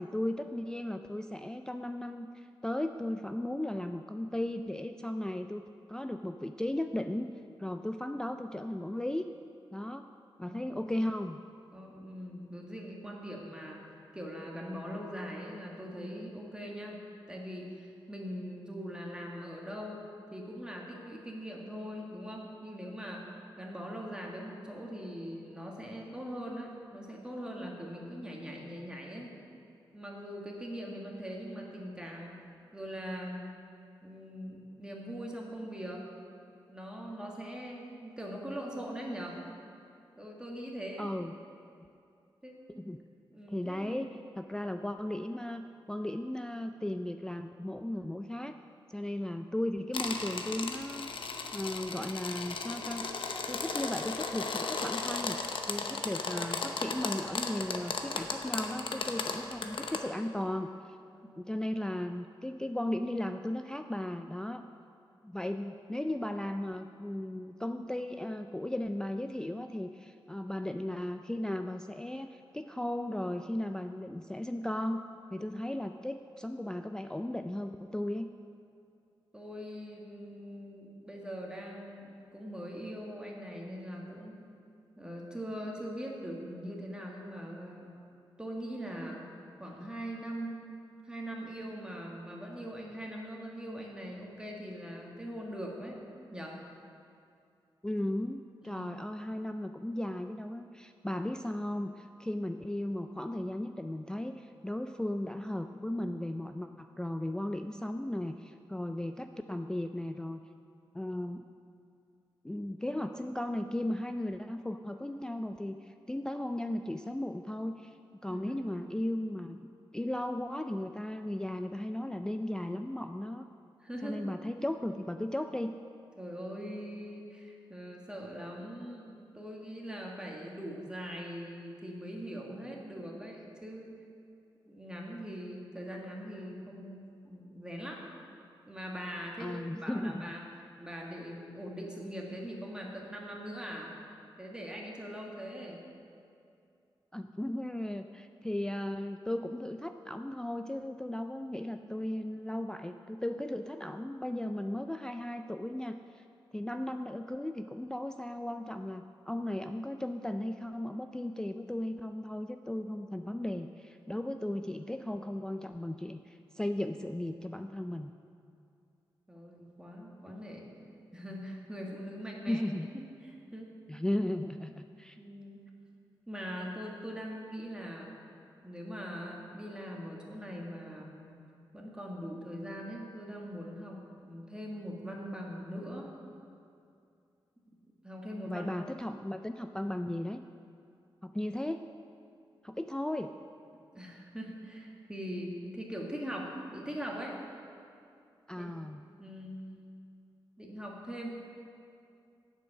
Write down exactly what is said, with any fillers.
Tôi tất nhiên là tôi sẽ trong 5 năm tới tôi vẫn muốn là làm một công ty để sau này tôi có được một vị trí nhất định, rồi tôi phấn đấu tôi trở thành quản lý đó. Bà thấy ok không? Có, ừm, đối riêng cái quan điểm mà kiểu là gắn bó lâu dài ấy là tôi thấy ok nhá. Tại vì mình dù là làm ở đâu thì cũng là tích lũy kinh nghiệm thôi, đúng không? Nhưng nếu mà gắn bó lâu dài với một chỗ thì nó sẽ tốt hơn đấy. Nó sẽ tốt hơn là kiểu mình cứ nhảy nhảy nhảy nhảy ấy. Mặc dù cái kinh nghiệm thì vẫn thế nhưng mà tình cảm rồi là ừm, niềm vui trong công việc nó nó sẽ kiểu nó cứ lộn xộn đấy nhở. Tôi tôi nghĩ thế. Ừ. Thế, ừ, Thì thế đấy, thật ra là quan điểm à, quan điểm à, tìm việc làm của mỗi người mỗi khác, cho nên là tôi thì cái môi trường tôi nó à, gọi là sao ta, tôi thích như vậy, tôi thích được thử thách bản thân, tôi thích được à, phát triển mình ở nhiều khía cạnh khác nhau đó, chứ tôi cũng không thích cái sự an toàn, cho nên là cái cái quan điểm đi làm của tôi nó khác bà đó. Vậy nếu như bà làm ờ, ừm, công ty ờ, của gia đình bà giới thiệu á, thì ờ, bà định là khi nào bà sẽ kết hôn, rồi khi nào bà định sẽ sinh con? Vì tôi thấy là cái cuộc sống của bà có vẻ ổn định hơn của tôi ấy. tôi ừm, bây giờ đang cũng mới yêu anh này nên là cũng ờ, chưa chưa biết được như thế nào, nhưng mà tôi nghĩ là khoảng hai năm hai năm yêu mà mà vẫn yêu anh, hai năm nữa vẫn yêu anh này ok thì là kết hôn được đấy nhở. Ừ, Ừ. trời ơi, hai năm là cũng dài chứ đâu có. Bà biết sao không? Khi mình yêu một khoảng thời gian nhất định, mình thấy đối phương đã hợp với mình về mọi mặt rồi, về quan điểm sống nè, rồi về cách làm việc nè, rồi ờ, ừ, kế hoạch sinh con này kia, mà hai người đã phù hợp với nhau rồi thì tiến tới hôn nhân là chuyện sớm muộn thôi. Còn nếu như mà yêu mà yêu lâu quá thì người ta, người già người ta hay nói là đêm dài lắm mộng đó. Cho nên bà thấy chốt được thì bà cứ chốt đi. Trời ơi, ờ, sợ lắm. Tôi nghĩ là phải đủ dài thì mới hiểu hết được ấy chứ. Ngắn thì thời gian ngắn thì không, rén lắm. Mà bà thế À. bảo là bà bà định ổn định sự nghiệp, thế thì có mà tận 5 năm nữa à? Thế để anh ấy chờ lâu thế. Thì à, tôi cũng thử thách ổng thôi, chứ tôi đâu có nghĩ là tôi lâu vậy. Tôi, tôi cứ thử thách ổng, bây giờ mình mới có hai mươi hai tuổi nha, thì 5 năm nữa cưới thì cũng đâu có sao, quan trọng là ông này ông có trung tình hay không, ông có kiên trì với tôi hay không thôi, chứ tôi không thành vấn đề. Đối với tôi chuyện kết hôn không quan trọng bằng chuyện xây dựng sự nghiệp cho bản thân mình. Trời quá quá nể. Người phụ nữ mạnh mẽ. Ừ. Mà tôi tôi đang nghĩ là nếu mà đi làm ở chỗ này mà vẫn còn đủ thời gian ấy, tôi đang muốn học thêm một văn bằng nữa, học thêm một Vậy văn bà thích học, bà tính học văn bằng gì đấy? Học nhiều thế? Học ít thôi. thì thì kiểu thích học, tự thích học ấy. Thế À. ừ, định học thêm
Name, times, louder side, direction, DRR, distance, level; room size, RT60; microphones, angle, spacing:
voice 1, 0.0-7.3 7.6-9.2 9.7-10.1 10.4-11.4 41.0-41.3 42.8-43.0 43.5-48.6 48.9-51.1 51.5-53.1 53.5-55.4 55.7-61.0 61.4-64.6 65.2-75.0 75.3-78.3 97.8-110.4 110.9-111.4 112.4-118.0 118.2-119.6 119.9-123.4 124.0-125.7 139.4-140.2 147.1-156.2 156.5-168.1 172.5-172.9 173.9-175.2 188.5-190.4 191.2-191.8 192.6-193.3 198.5-199.0, left 1 dB, 10° left, 7 dB, 0.3 m, -36 dB
voice 2, 10.4-10.8 11.7-13.8 14.1-17.0 17.3-20.0 20.3-23.3 23.6-29.3 29.9-32.3 32.7-33.5 34.0-36.0 36.7-39.4 40.2-41.1 42.4-42.7 43.3-44.2 61.1-61.5 65.4-65.7 79.3-84.4 85.0-87.9 88.4-89.3 89.6-90.6 91.1-96.0 96.3-96.6 98.6-98.9 118.3-118.6 123.8-124.2 126.2-133.9 134.7-138.0 138.7-140.4 140.8-143.9 144.4-145.8 169.3-170.7 171.1-172.6 172.9-173.7 175.2-175.6 176.3-178.1 178.6-181.4 181.7-186.1 188.0-188.7 193.9-197.4 198.6-198.7 199.2-199.7 200.6-201.3, equal, 10° right, -2 dB, 1.6 m, -41 dB
sound 1, 49.9-60.0, left 4 dB, 65° left, 0.7 m, -36 dB
8.1 x 7.0 x 6.4 m, 2.5 s
cardioid pair, 75°, 9 cm